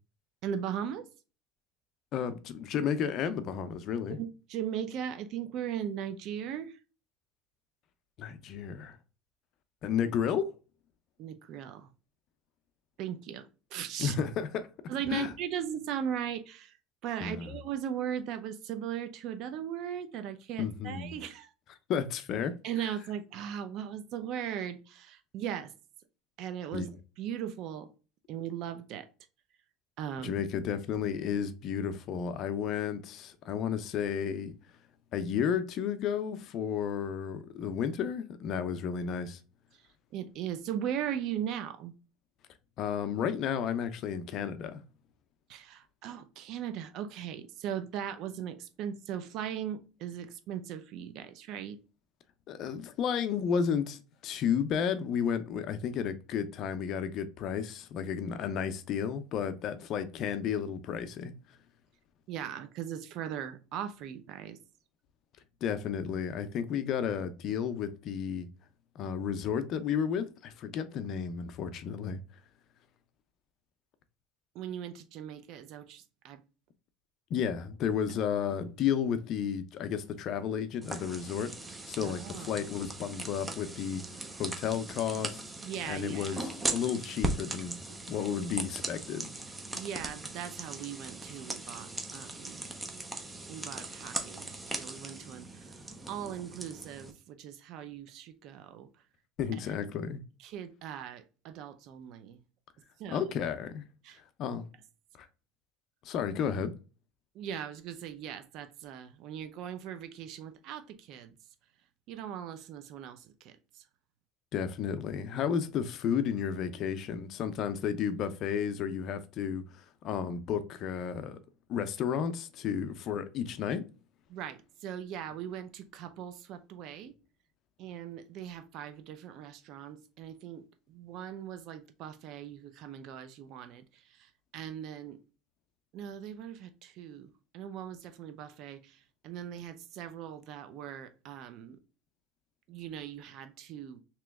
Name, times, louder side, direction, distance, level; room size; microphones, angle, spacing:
voice 1, 0.4-1.1 4.1-6.8 11.2-11.9 13.0-14.2 14.9-16.8 17.0-21.5 22.6-25.7 26.4-26.9 27.2-27.9 28.3-29.1 30.0-30.3 39.7-39.8 40.1-41.9 45.5-51.8 62.3-64.6 74.5-76.4 82.0-82.6 85.6-86.4 89.7-92.6 93.5-98.9 100.4-102.4 103.0-103.3 104.0-104.6 107.3-111.3 112.1-113.8 124.3-127.1 127.8-135.2 135.9-141.8 142.7-144.0, right 9 dB, 60° right, 0.6 m, -39 dB
voice 2, 2.1-4.2 8.2-9.0 9.8-10.5 14.0-14.7 15.1-15.3 17.2-17.5 20.6-21.1 21.9-22.5 26.7-26.9 30.2-34.5 35.1-39.4 42.8-44.8 52.5-61.3 65.6-68.5 69.0-72.2 77.3-81.5 81.9-84.0 84.3-85.4 85.8-86.4 86.7-89.3 99.4-100.2 103.1-103.8 104.4-104.7 105.2-105.3 106.0-106.7 114.5-121.4 121.7-123.8, left 7 dB, 50° left, 0.5 m, -32 dB
sound 1, 80.8-97.1, right 2 dB, 10° right, 0.6 m, -39 dB
3.0 x 3.0 x 3.5 m
supercardioid pair, 125°, 0 cm